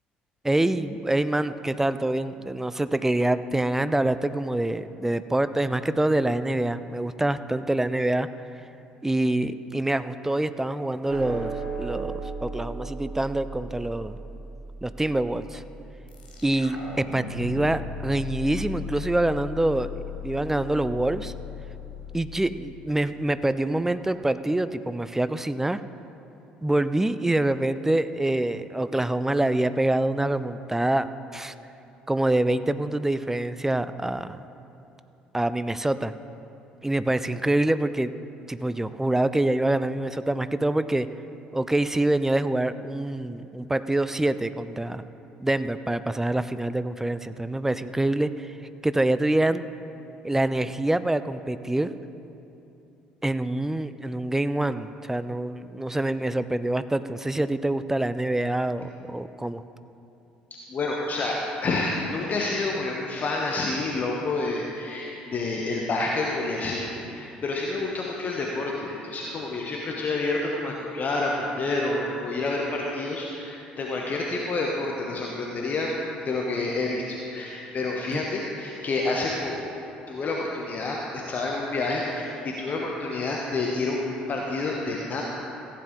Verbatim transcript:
Hey, hey man, ¿qué tal? ¿Todo bien? No sé, te quería, tenía ganas de hablarte como de, de deportes, más que todo de la N B A. Me gusta bastante la N B A. Y, y mira, justo hoy estaban jugando los, los Oklahoma City Thunder contra los, los Timberwolves. Y el partido iba reñidísimo, incluso iba ganando, iban ganando los Wolves. Y che, me, me perdí un momento del partido, tipo, me fui a cocinar. Volví y de repente eh, Oklahoma le había pegado una remontada pf, como de veinte puntos de diferencia a, a Minnesota. Y me pareció increíble porque, tipo, yo juraba que ya iba a ganar Minnesota, más que todo porque O K C venía de jugar un, un partido siete contra Denver para pasar a la final de conferencia. Entonces me pareció increíble que todavía tuvieran la energía para competir en un, en un Game One. O sea, no, no sé, me, me sorprendió bastante. No sé si a ti te gusta la N B A o, o cómo. Bueno, o sea, nunca he sido como que un fan así, loco de, de el básquetbol y así, pero sí me gusta mucho el deporte, entonces como que yo siempre estoy abierto como a escuchar, a aprender o, o ir a ver partidos de cualquier tipo de deporte, te sorprendería de lo que he visto. Pero fíjate que hace poco tuve la oportunidad, estaba en un viaje y tuve la oportunidad de ir a un partido de nado.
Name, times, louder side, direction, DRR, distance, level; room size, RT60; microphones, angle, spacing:
voice 1, 0.4-8.3 9.0-14.2 14.8-15.6 16.4-19.9 20.2-21.3 22.1-25.8 26.6-31.1 31.3-31.5 32.1-34.4 35.3-36.1 36.8-38.1 38.5-41.1 41.5-45.0 45.4-48.5 48.8-49.6 50.2-51.9 53.2-59.6 78.1-78.2, right 1 dB, 10° right, 13 dB, 0.4 m, -25 dB
sound 1, 11.1-17.6, right 4 dB, 40° right, 1.7 m, -37 dB
sound 2, 16.1-23.4, left 6 dB, 80° left, 1.1 m, -38 dB
voice 2, 60.5-75.9 76.2-79.7 80.1-84.0 84.3-85.2, left 2 dB, 40° left, -1 dB, 1.1 m, -28 dB
15.0 x 9.6 x 3.7 m, 2.9 s
figure-of-eight pair, 50°, 4 cm